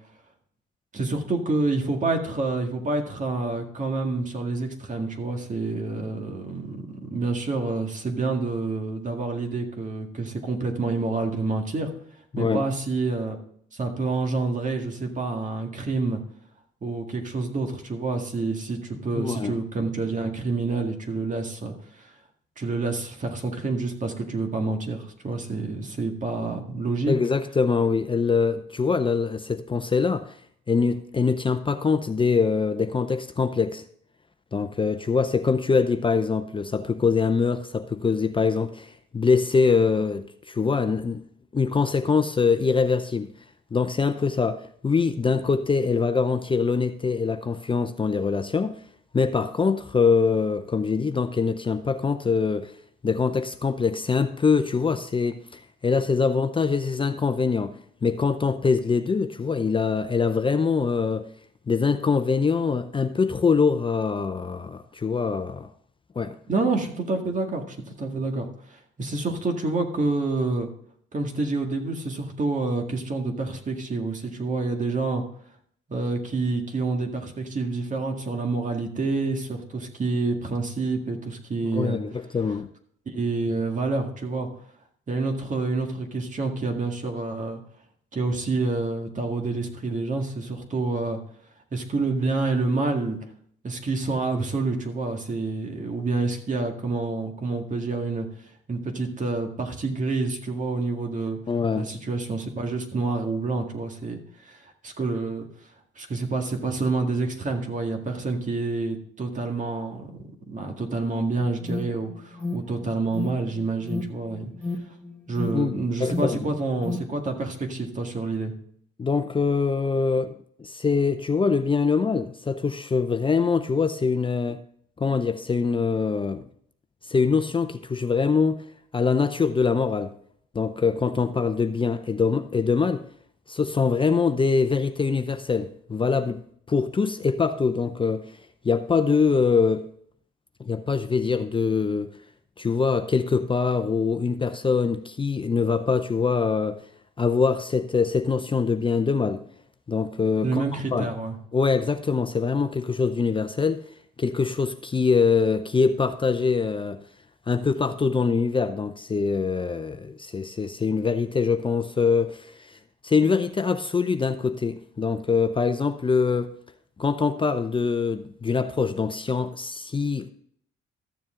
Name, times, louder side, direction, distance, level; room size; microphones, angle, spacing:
voice 1, 0.9-11.9 12.3-13.4 13.7-16.2 16.8-22.1 22.6-27.1 66.5-70.7 71.1-75.2 75.9-82.0 83.1-84.5 85.1-87.6 88.1-91.2 91.7-93.2 93.6-98.3 98.7-101.4 101.7-105.5 106.0-114.5 115.3-118.5 150.4-151.4, right 3 dB, 40° right, 1.9 m, -28 dB
voice 2, 12.3-12.6 19.1-19.5 27.1-30.4 30.7-33.8 34.5-41.2 41.5-43.3 43.7-48.8 49.1-52.7 53.0-57.7 58.0-61.3 61.7-65.7 66.2-66.4 81.7-82.7 101.5-101.9 115.5-115.7 116.0-116.4 119.0-124.6 125.0-126.4 127.0-128.6 128.9-130.1 130.5-133.0 133.5-136.4 136.7-138.2 138.6-139.8 140.6-142.1 142.6-146.8 147.2-149.5 149.9-150.6 150.9-151.1 151.5-153.9 154.2-157.0 157.5-162.8 163.0-166.5 167.0-170.3, left 5 dB, 25° left, 0.6 m, -23 dB
Alarm, 111.4-117.3, left 3 dB, 5° left, 1.4 m, -34 dB
13.5 x 7.2 x 3.8 m
cardioid pair, 90°, 20 cm